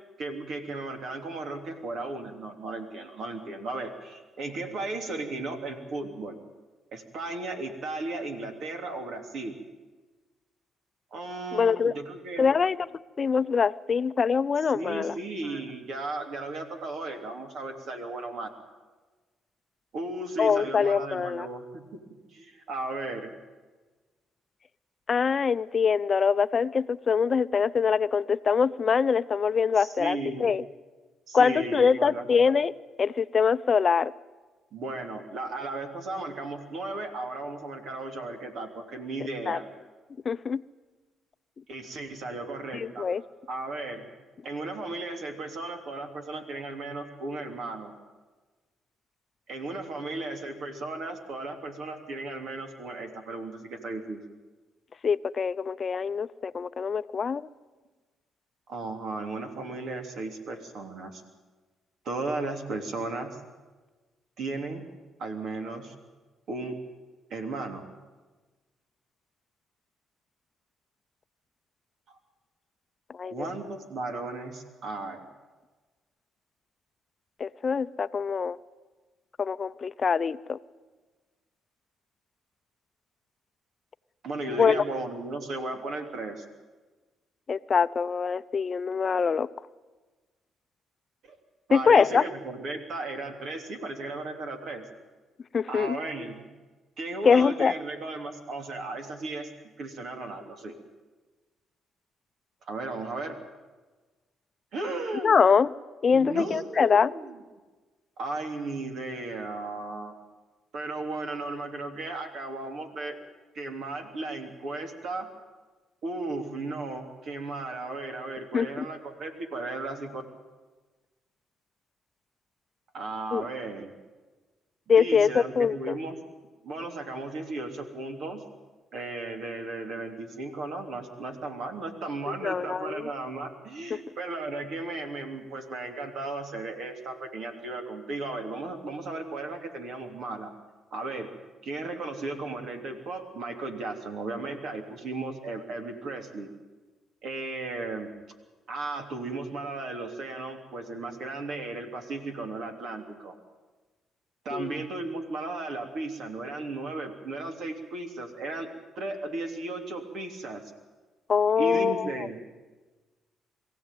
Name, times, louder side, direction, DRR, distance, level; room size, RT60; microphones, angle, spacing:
voice 1, 0.2-6.4 6.9-9.6 11.1-12.5 14.7-18.5 19.9-22.0 22.3-23.3 29.8-30.6 31.3-32.3 34.7-39.7 41.7-43.1 43.5-44.1 44.4-47.9 49.5-54.2 58.7-61.2 62.1-63.4 64.4-64.8 65.2-65.9 66.5-66.8 67.3-67.9 73.2-75.3 84.2-86.4 91.2-91.4 91.7-94.8 95.7-96.5 97.0-99.5 99.8-100.7 102.6-103.4 104.7-105.4 106.1-107.4 108.2-110.1 110.7-113.2 113.6-115.3 116.0-120.2 122.9-123.9 125.0-126.2 126.6-128.4 128.9-140.5 140.9-141.3 141.6-146.5 147.2-148.1 148.7-153.3 154.5-158.7 159.0-160.6 161.6-162.4, right 2 dB, 65° right, 5 dB, 3.3 m, -35 dB
voice 2, 11.5-11.9 12.4-12.9 13.2-15.1 20.4-21.5 25.1-30.6 31.3-32.7 33.0-34.1 39.5-39.6 40.2-40.6 42.7-43.2 55.0-57.5 73.1-73.5 77.4-78.6 79.4-80.6 84.6-84.8 87.5-89.5 91.7-92.3 95.5-96.0 97.2-97.7 105.2-105.7 106.0-107.1 118.5-118.9 123.3-123.4 124.9-125.9 132.4-133.1 154.5-154.8 161.3-162.1, left 6 dB, 45° left, 15 dB, 0.6 m, -24 dB
23.0 x 16.0 x 9.3 m, 1.3 s
cardioid pair, 90°, 0 cm